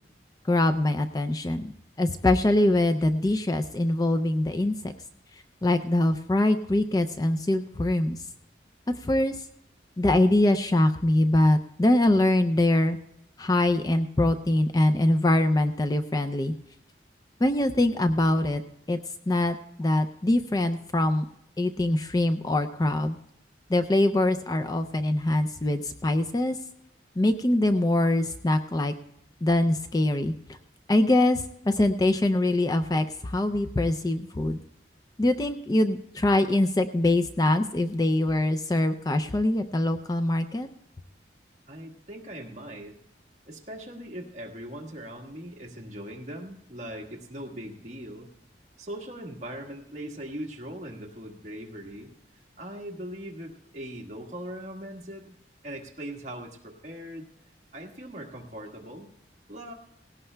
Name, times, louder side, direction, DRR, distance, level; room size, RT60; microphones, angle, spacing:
voice 1, 0.4-1.7 2.0-4.9 5.3-8.2 9.0-9.5 10.0-13.0 13.4-16.5 17.4-18.6 18.9-19.0 19.3-21.3 21.6-23.2 23.7-26.6 27.2-28.9 29.4-30.6 30.9-34.6 35.2-40.7, left 1 dB, 20° left, 8 dB, 0.4 m, -23 dB
voice 2, 41.7-43.0 43.5-48.3 48.8-52.1 52.6-55.4 55.6-57.3 57.7-59.1 59.5-59.7, right 1 dB, 40° right, -1 dB, 1.5 m, -40 dB
18.5 x 17.0 x 2.2 m, 0.78 s
head